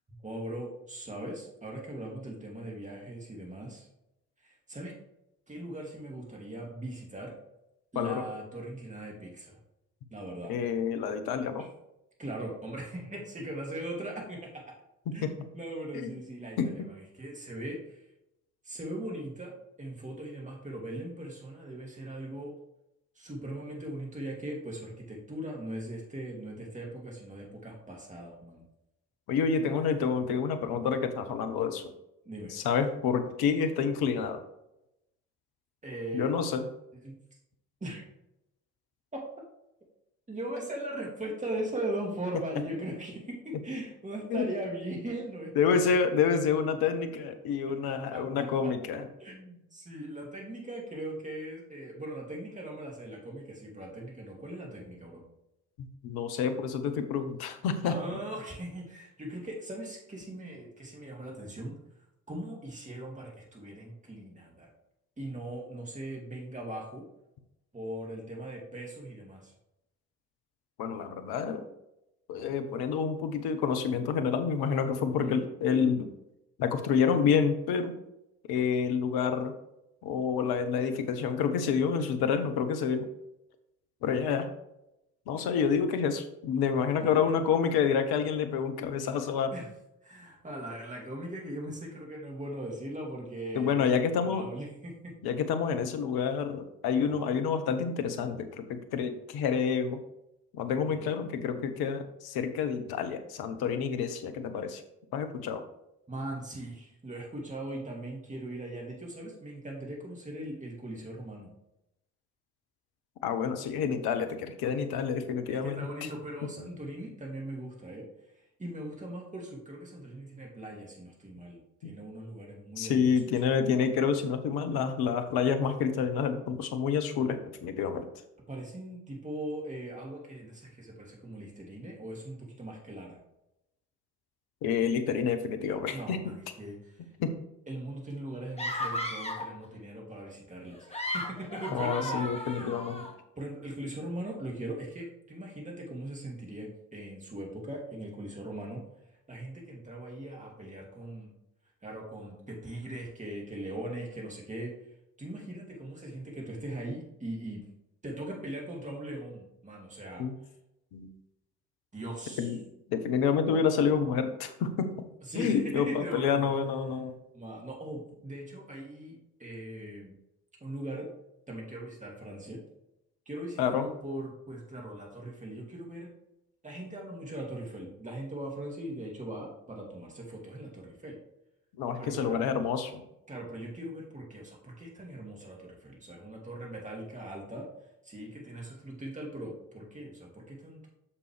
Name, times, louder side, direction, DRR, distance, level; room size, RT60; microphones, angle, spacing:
voice 1, 0.2-3.9 4.4-4.9 5.5-7.4 7.9-9.6 10.1-10.5 11.6-11.7 12.2-14.8 15.1-18.0 18.6-22.5 23.2-28.6 32.3-32.5 35.8-36.3 37.0-37.2 37.8-38.0 39.1-39.3 40.3-45.7 47.9-48.7 49.2-55.2 57.8-61.8 62.3-64.7 65.2-67.0 67.7-69.5 75.2-75.5 86.9-87.3 89.5-89.7 90.0-95.2 97.0-97.4 100.8-101.1 106.1-111.5 115.5-118.1 118.6-121.6 121.8-123.1 128.5-133.2 135.9-137.0 137.7-142.7 143.4-148.8 149.3-151.3 151.8-154.7 155.2-157.6 158.0-160.2 161.9-162.5 165.3-166.5 167.3-170.1 170.6-171.1 171.5-172.6 173.3-176.1 176.6-181.2 182.0-182.6 183.3-187.7 188.0-190.9, right 1 dB, 20° right, -1 dB, 2.3 m, -40 dB
voice 2, 10.5-11.6 15.1-15.3 15.9-16.1 16.6-16.9 29.3-31.9 32.5-34.4 36.1-36.7 44.3-44.5 45.6-49.1 55.8-58.2 70.8-71.6 72.3-76.1 76.6-78.0 78.5-79.5 80.0-83.1 84.0-84.5 85.3-89.5 93.5-94.4 95.2-100.0 100.5-104.8 105.1-105.6 113.2-116.1 116.6-116.7 121.8-121.9 122.8-128.1 134.6-136.2 137.2-137.3 141.7-143.1 160.2-160.3 160.9-161.1 162.4-162.6 162.9-165.1 165.4-167.1 173.6-173.9 181.8-183.0, left 6 dB, 65° left, 8 dB, 1.0 m, -28 dB
sound 1, 138.6-139.5 140.7-143.1, left 1 dB, 15° left, 1.6 m, -35 dB
7.1 x 6.9 x 3.3 m, 0.86 s
figure-of-eight pair, 40°, 41 cm